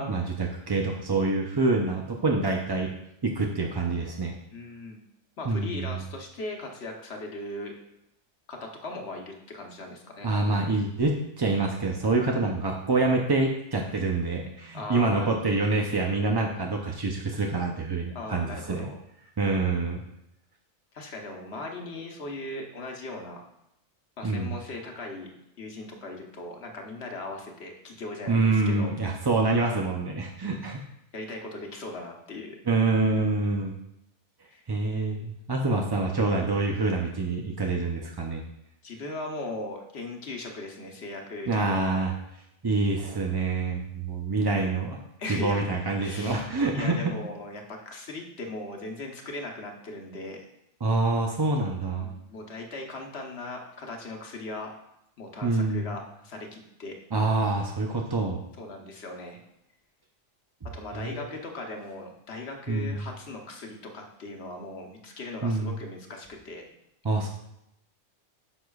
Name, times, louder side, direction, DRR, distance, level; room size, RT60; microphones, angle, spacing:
voice 1, 0.0-2.9 3.2-4.3 5.5-6.0 10.2-18.9 19.4-20.0 24.2-24.5 28.3-30.8 32.7-33.8 34.7-38.4 41.5-42.1 42.6-45.0 45.3-47.1 50.8-52.1 55.4-55.9 57.1-58.4 60.9-61.3 62.7-63.0 65.4-65.8 67.0-67.3, right 3 dB, 30° right, 0 dB, 0.4 m, -26 dB
voice 2, 4.5-5.0 5.4-7.7 8.5-10.3 14.7-15.3 18.1-19.0 20.9-23.5 24.2-25.3 25.6-28.9 30.4-30.6 31.1-32.6 34.4-34.6 38.8-42.0 45.2-45.6 46.0-46.5 46.7-50.5 52.0-54.7 55.2-57.0 58.6-59.4 60.7-66.7, left 2 dB, 65° left, 2 dB, 1.2 m, -38 dB
9.9 x 6.0 x 2.4 m, 0.81 s
omnidirectional pair, 1.2 m